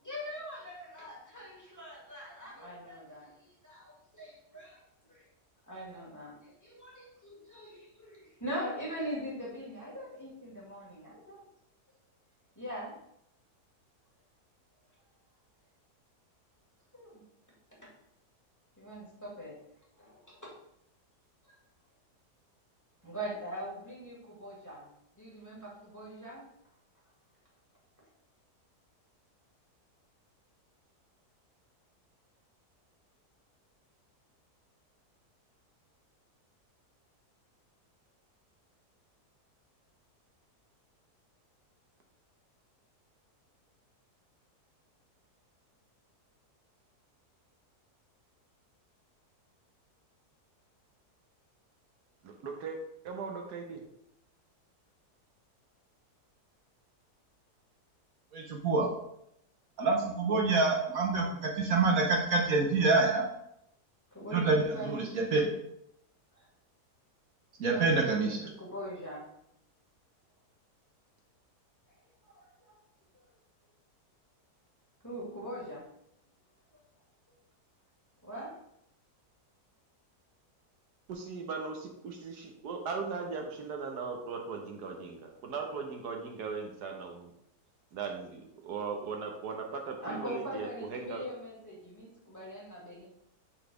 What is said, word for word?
I know that. I know that. No, even if it's the beginning, I don't eat in the morning. I don't. Yeah. You want to stop it? I'm going to I'll bring you kubocha. Do you remember kubocha? Doctor, come on, Doctor Ibi. Wewe chukua. Alafu kuboja mambo ya kukatisha mada katikati ya njia haya. Sio tabia nzuri, sijapenda. Sijapenda kabisa. Kuboja. Who kuboja? What? Usi bana usi usi aluna haja kushindana na watu watu wajinga wajinga. Kuna watu wajinga wajinga wengi sana huko ndani wana wanapata privilege ya kuhenga. Hiyo message mimi sikubaliana na Beni.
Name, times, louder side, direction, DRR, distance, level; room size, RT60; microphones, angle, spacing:
voice 1, 0.0-4.8 5.1-5.2 5.7-11.5 12.6-12.9 16.9-17.2 17.8-17.9 18.8-19.5 20.0-20.5 23.0-24.9 25.2-26.4 64.1-65.3 67.6-69.3 72.3-72.5 75.0-75.8 78.2-78.5 90.0-93.1, equal, 10° left, -5 dB, 2.0 m, -42 dB
voice 2, 52.2-52.8 53.0-53.8 81.1-87.3 87.9-91.2, right 5 dB, 75° right, 3 dB, 1.5 m, -38 dB
voice 3, 58.3-58.9 59.8-63.2 64.3-65.4 67.6-68.4, right 3 dB, 60° right, 0 dB, 1.3 m, -27 dB
6.7 x 4.0 x 4.8 m, 0.77 s
omnidirectional pair, 1.7 m